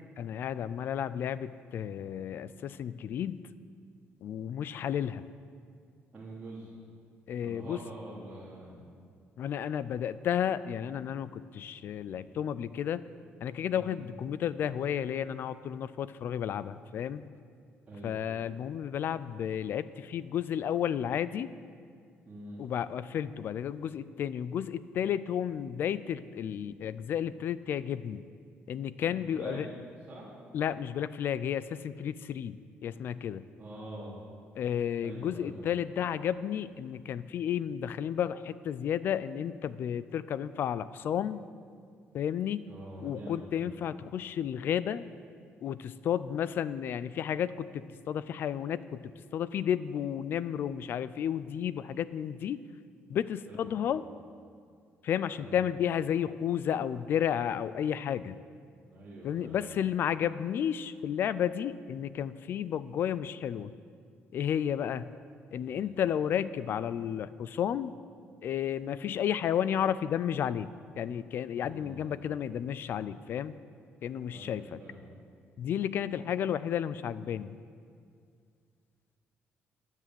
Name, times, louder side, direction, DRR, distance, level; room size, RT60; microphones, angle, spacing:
voice 1, 0.2-3.5 4.2-5.2 7.3-7.8 9.4-13.0 13.4-17.2 18.0-21.5 22.6-28.2 28.7-29.7 30.5-33.4 34.5-41.4 42.1-42.6 43.0-45.0 45.6-49.0 49.3-52.6 53.1-54.0 55.0-58.4 59.2-63.7 64.3-65.1 65.5-67.9 68.4-70.7 71.0-73.5 74.0-74.8 75.6-77.6, left 9 dB, 55° left, 16 dB, 0.5 m, -32 dB
voice 2, 6.1-6.7 7.3-8.8 13.7-14.0 17.9-18.2 22.3-22.7 29.1-29.7 30.1-30.3 33.6-34.2 35.0-35.7 42.7-43.7 53.5-53.8 55.4-55.6 58.9-59.6 65.6-65.9 71.6-72.2 74.3-75.1, right 2 dB, 25° right, -9 dB, 3.1 m, -45 dB
21.5 x 7.5 x 7.7 m, 2.2 s
cardioid pair, 155°, 4 cm